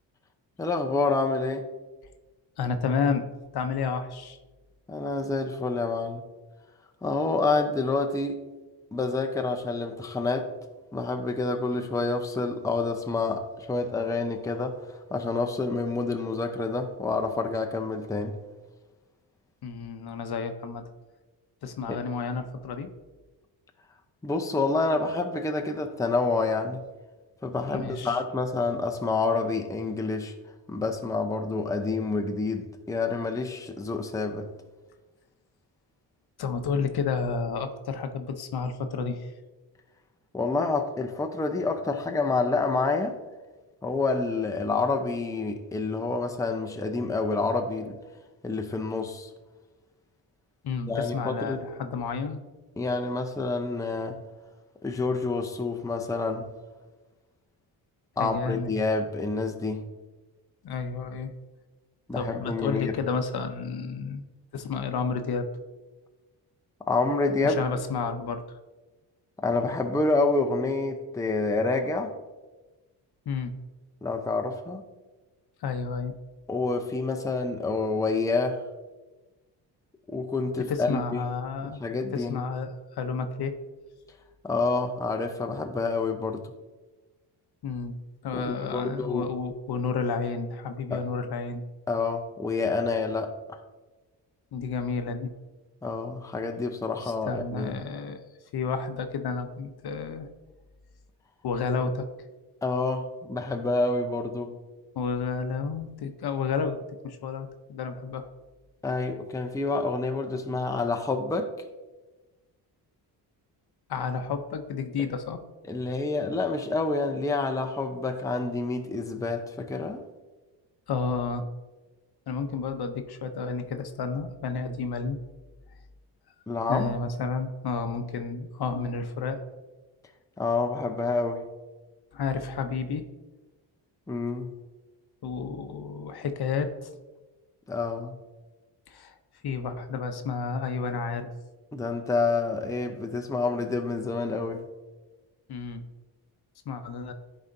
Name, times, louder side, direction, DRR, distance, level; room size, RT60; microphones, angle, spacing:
voice 1, 0.6-1.7 4.9-6.2 7.0-8.4 8.9-10.5 10.9-18.4 21.9-22.0 24.2-26.8 27.4-30.3 30.7-34.5 40.3-43.2 43.8-48.0 48.4-49.3 50.9-51.6 52.8-54.2 54.8-56.5 58.2-59.8 62.1-62.9 66.8-67.6 69.4-72.1 74.0-74.8 76.5-78.6 80.1-81.0 81.8-82.4 84.4-86.4 88.3-89.3 90.9-91.0 91.9-93.6 95.8-97.7 102.6-104.5 108.8-111.5 115.7-120.1 126.5-126.9 130.4-131.5 134.1-134.5 137.7-138.2 141.7-144.6, left 3 dB, 5° left, 4 dB, 0.6 m, -28 dB
voice 2, 2.6-3.3 3.5-4.4 19.6-20.8 21.6-22.9 27.7-28.2 36.4-39.3 50.6-52.4 58.2-58.7 60.6-61.3 62.1-64.3 64.5-65.5 67.4-68.6 73.3-73.5 75.6-76.1 80.7-81.8 82.1-83.5 87.6-88.0 88.2-91.6 94.5-95.3 97.0-98.2 98.5-100.3 101.4-102.1 104.9-106.8 107.0-108.3 113.9-115.4 120.9-121.5 122.3-125.2 126.7-129.4 132.1-133.0 135.2-136.9 138.9-139.1 139.4-141.3 145.5-145.8 146.7-147.1, left 5 dB, 55° left, 8 dB, 0.7 m, -31 dB
10.5 x 4.2 x 2.6 m, 1.2 s
cardioid pair, 70°, 47 cm